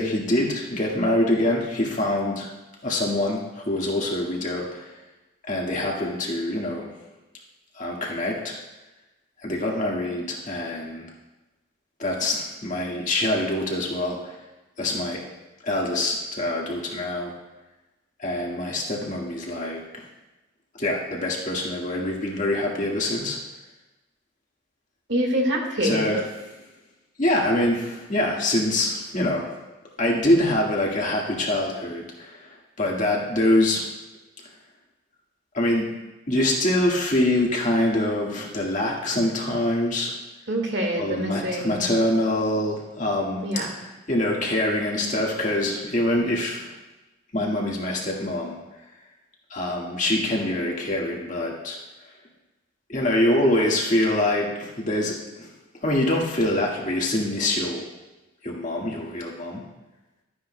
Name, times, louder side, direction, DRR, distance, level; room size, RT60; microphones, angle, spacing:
voice 1, 0.0-2.5 2.8-4.9 5.5-6.9 7.7-8.5 9.4-11.1 12.0-14.4 14.8-15.2 15.6-17.3 18.2-20.0 20.7-23.4 25.8-26.5 27.2-29.5 30.0-33.9 35.5-35.9 36.3-40.1 41.0-43.4 43.7-46.7 47.3-48.6 49.5-51.8 52.9-55.5 55.8-57.8 58.4-59.6, left 1 dB, 40° left, -2 dB, 1.6 m, -25 dB
voice 2, 25.1-26.1 40.5-41.9 43.4-43.7, right 1 dB, 65° right, 1 dB, 1.7 m, -25 dB
12.5 x 9.6 x 2.2 m, 1.1 s
head